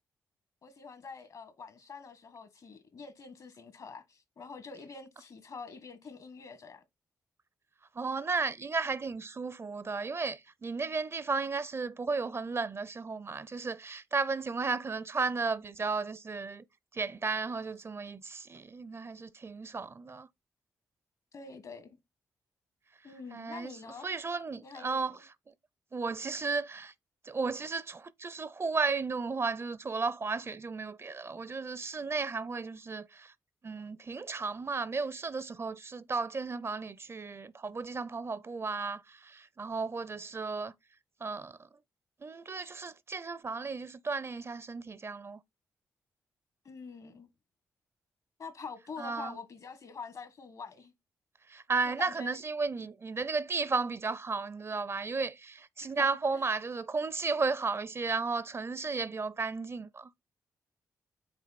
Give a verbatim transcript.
我喜欢在呃晚上的时候骑夜间自行车啊，然后就一边骑车一边听音乐这样。哦，那应该还挺舒服的，因为你那边地方应该是不会有很冷的时候嘛，就是大部分情况下可能穿的比较就是简单，然后就这么一骑，应该还是挺爽的。对对，嗯，那哎，你呢？所以说你，你还哦，有我其实我其实出就是户外运动的话，就是除了滑雪就没有别的了。我就是室内还会就是，嗯，平常嘛没有事的时候，就是到健身房里去跑步机上跑跑步啊，然后或者是，呃，嗯，对，就是健身房里就是锻炼一下身体这样咯。嗯，那跑步的话，啊，我比较喜欢在户外，我哎，那可能是感觉因为你你的那个地方比较好，你知道吧？因为新加坡嘛，就是空气会好一些，然后城市也比较干净嘛。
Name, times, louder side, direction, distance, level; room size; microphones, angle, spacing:
voice 1, 0.6-6.8 21.3-22.0 23.0-24.1 24.6-25.3 46.6-47.3 48.4-50.9 51.8-52.4 55.8-56.4, left 5 dB, 60° left, 1.4 m, -46 dB
voice 2, 8.0-16.6 16.9-20.3 23.3-23.7 24.0-25.2 25.9-26.9 27.2-33.3 33.6-40.7 41.2-41.6 42.2-45.4 49.0-49.4 51.5-60.1, right 4 dB, 40° right, 0.5 m, -34 dB
6.1 x 4.1 x 4.1 m
supercardioid pair, 50°, 7 cm